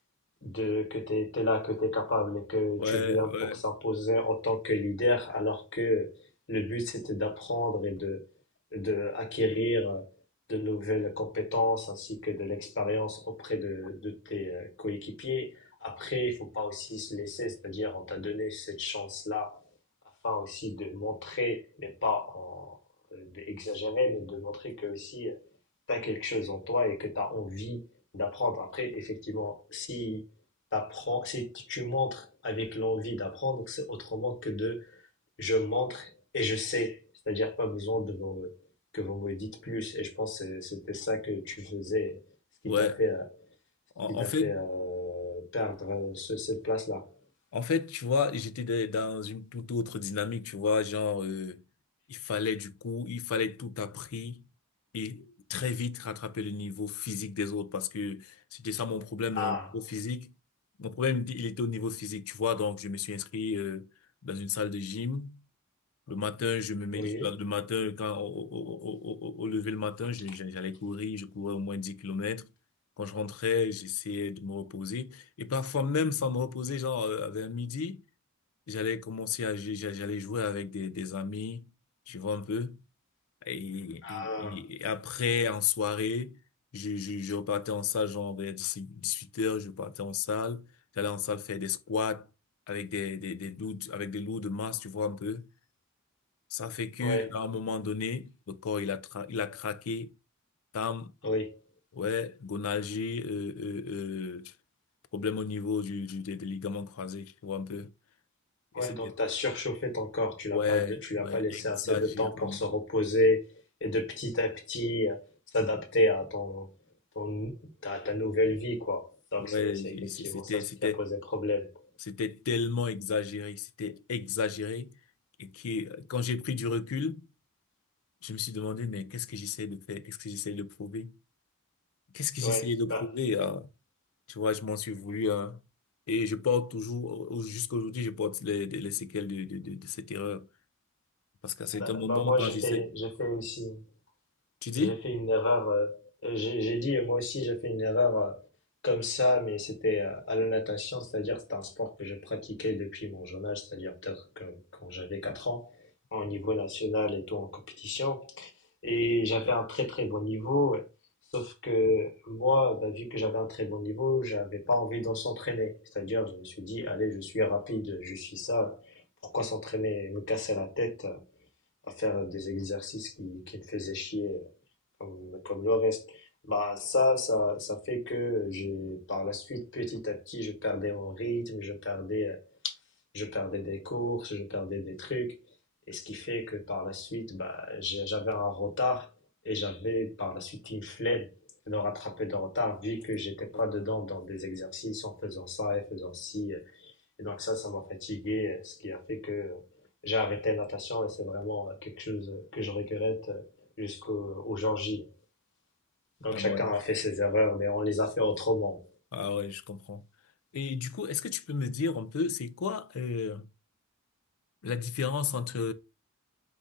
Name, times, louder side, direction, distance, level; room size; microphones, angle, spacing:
voice 1, 0.4-6.1 6.5-8.2 8.7-10.1 10.5-19.6 20.2-22.8 23.1-25.4 25.9-27.8 28.1-30.2 30.7-35.0 35.4-37.0 37.3-38.5 38.9-42.2 42.8-43.2 44.2-47.1 59.4-59.7 66.9-67.3 84.0-84.6 97.0-97.3 101.2-101.6 108.7-113.4 113.8-115.2 115.5-116.7 117.1-117.5 117.8-119.7 120.2-120.6 121.0-121.7 132.4-133.0 141.7-143.8 144.8-148.4 148.8-155.7 156.1-158.5 158.8-160.8 161.3-168.9 169.2-171.2 171.9-174.5 175.0-182.7 183.1-185.4 185.9-189.1 189.4-191.3 191.7-196.9 197.2-199.6 200.0-203.4 203.8-205.1 206.2-208.8, left 2 dB, 55° left, 1.3 m, -31 dB
voice 2, 2.8-3.6 42.7-43.0 44.0-44.6 47.5-51.6 52.1-54.5 54.9-60.3 60.8-63.9 64.2-65.4 66.1-72.5 73.0-78.0 78.7-81.7 82.1-82.8 83.4-86.4 86.7-90.7 90.9-92.3 92.7-95.5 96.5-100.1 100.7-101.1 101.9-104.5 105.1-107.9 108.8-109.1 110.5-112.7 119.4-121.0 122.1-125.0 125.4-127.2 128.2-131.1 132.1-133.7 134.3-135.6 136.1-140.5 141.4-142.8 144.6-144.9 206.3-206.7 209.1-210.0 210.5-213.5 214.6-215.7, left 5 dB, 75° left, 0.4 m, -33 dB
4.8 x 2.5 x 3.9 m
head